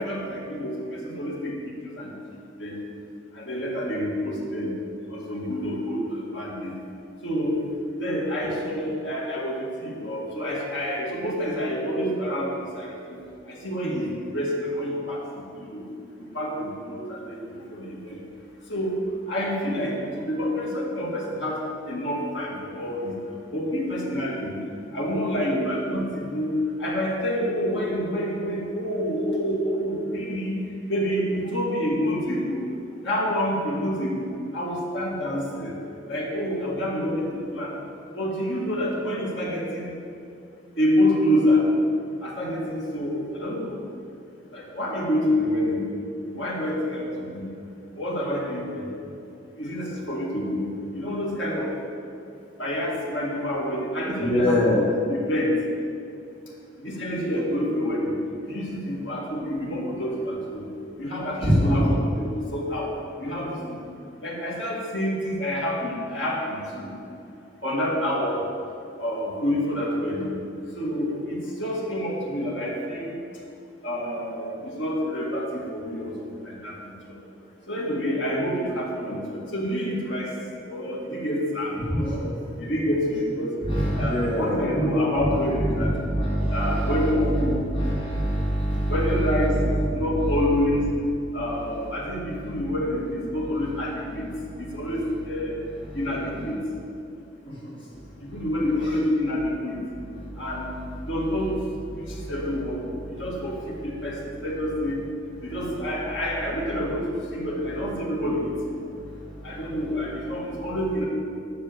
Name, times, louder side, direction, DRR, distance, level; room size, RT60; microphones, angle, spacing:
voice 1, 0.0-2.1 2.6-2.8 3.4-4.7 5.1-6.7 7.2-7.6 8.0-13.0 13.5-15.2 15.6-15.8 16.3-18.2 18.7-19.0 19.3-21.6 21.9-23.2 23.5-24.6 24.9-30.5 30.9-32.6 33.0-34.3 34.5-35.8 36.1-37.7 38.1-39.9 40.8-41.6 42.2-43.8 44.5-45.9 46.3-47.5 47.9-48.9 49.6-51.7 52.6-54.6 55.1-55.5 56.8-58.2 58.5-60.7 61.0-62.9 63.2-63.8 64.2-66.9 67.6-68.4 69.0-70.4 70.8-73.2 73.8-76.9 77.7-80.3 80.7-82.3 82.6-83.5 84.0-86.0 86.5-87.6 88.9-89.6 89.9-90.9 91.3-94.3 94.7-95.7 96.0-96.6 98.2-99.8 100.4-100.7 101.1-101.6 101.9-102.8 103.2-103.6 103.8-105.0 105.4-107.0 107.3-108.8 109.4-111.0, equal, 70° left, -4 dB, 1.9 m, -27 dB
voice 2, 54.2-54.9 61.4-62.1 81.9-82.3 83.6-84.9 85.2-89.9 90.2-90.3 95.9-96.0 97.4-98.0 98.3-98.4 100.1-101.2 102.0-102.3 102.8-103.3 103.7-103.8 105.4-105.6 109.0-109.6, equal, 30° left, -10 dB, 2.5 m, -26 dB
8.7 x 6.4 x 6.7 m, 2.6 s
head